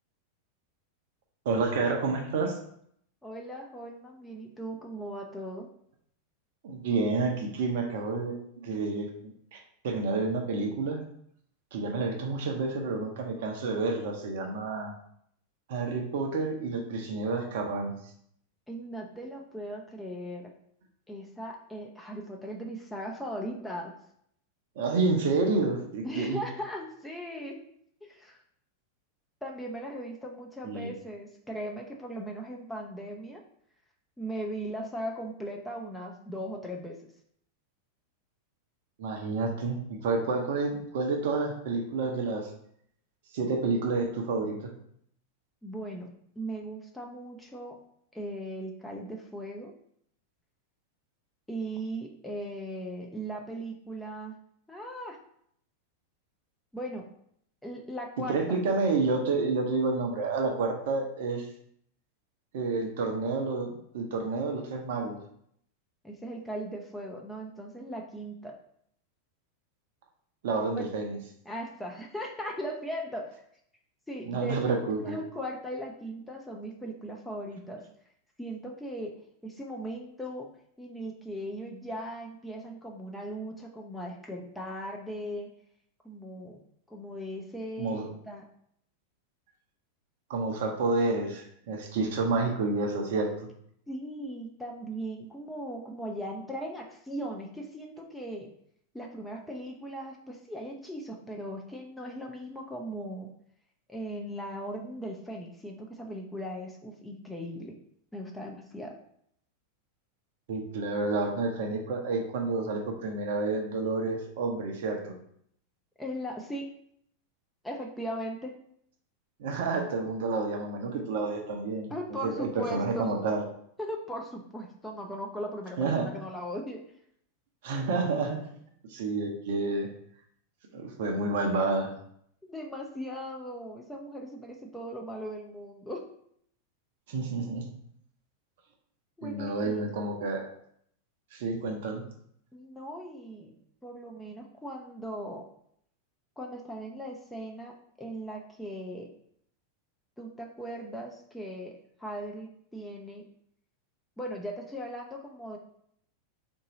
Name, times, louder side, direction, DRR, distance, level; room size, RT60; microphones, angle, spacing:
voice 1, 1.4-2.6 6.6-9.1 9.5-11.0 11.7-15.0 15.7-17.9 24.8-26.4 30.6-30.9 39.0-42.5 43.3-44.6 58.3-61.5 62.5-65.2 70.4-71.2 74.3-75.1 87.8-88.1 90.3-93.5 110.5-115.1 119.4-121.9 122.2-123.4 125.8-126.1 127.6-128.4 128.9-129.9 130.7-131.9 137.1-137.7 139.2-140.5 141.3-142.0, right 3 dB, 55° right, 3 dB, 0.7 m, -29 dB
voice 2, 3.2-5.7 18.7-20.5 21.1-23.9 26.0-27.6 28.0-28.4 29.4-33.4 34.2-37.1 45.6-46.1 46.4-47.8 48.1-49.7 51.5-54.3 54.7-55.2 56.7-57.1 57.6-58.6 66.0-68.5 70.8-70.9 71.5-73.4 74.1-74.6 75.0-77.8 78.4-79.1 79.4-80.5 80.8-85.5 86.0-86.6 86.9-88.5 93.9-98.5 98.9-103.3 103.9-107.8 108.1-108.9 116.0-116.7 117.6-118.5 121.9-123.1 123.8-126.8 132.4-136.0 139.2-139.8 142.5-143.5 143.8-145.5 146.4-149.1 150.2-153.2 154.2-155.6, equal, 5° left, 0 dB, 0.6 m, -38 dB
3.7 x 2.7 x 4.2 m, 0.68 s
figure-of-eight pair, 90°, 0 cm